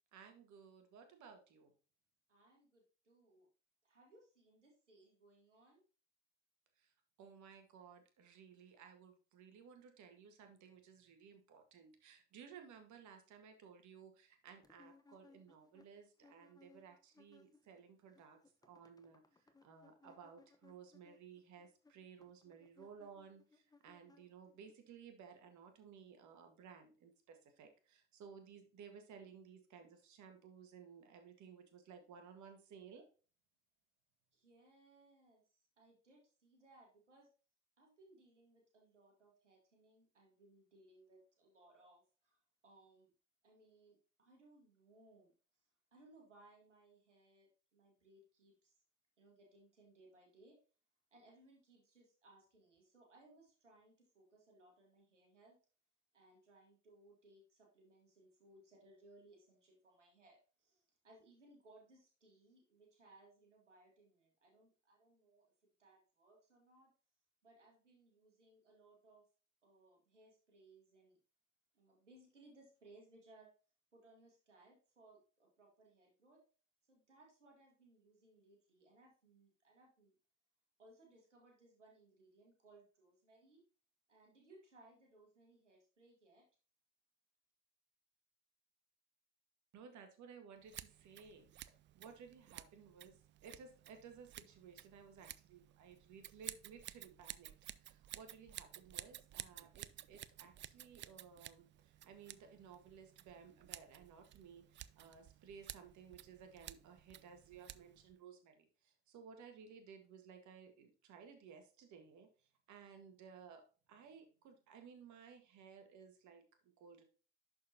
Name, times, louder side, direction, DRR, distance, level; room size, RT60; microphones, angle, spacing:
voice 1, 0.1-1.7 6.8-6.9 7.2-33.1 89.7-97.5 97.8-113.6 113.9-117.0, right 6 dB, 55° right, 6 dB, 1.8 m, -58 dB
voice 2, 2.3-3.5 3.8-5.8 34.3-37.3 37.8-43.1 43.4-45.3 45.9-48.8 49.2-50.6 51.1-55.6 56.1-65.5 65.8-66.9 67.4-69.3 69.6-71.2 71.7-73.5 73.9-76.4 76.8-80.2 80.8-83.6 84.1-86.5, right 2 dB, 85° right, 0 dB, 1.8 m, -66 dB
sound 1, 14.6-17.8 18.0-24.7, left 4 dB, 10° left, 0.9 m, -67 dB
Scissors, 90.7-108.1, right 12 dB, 35° right, 0.4 m, -54 dB
11.0 x 4.4 x 2.8 m, 0.36 s
figure-of-eight pair, 50°, 35 cm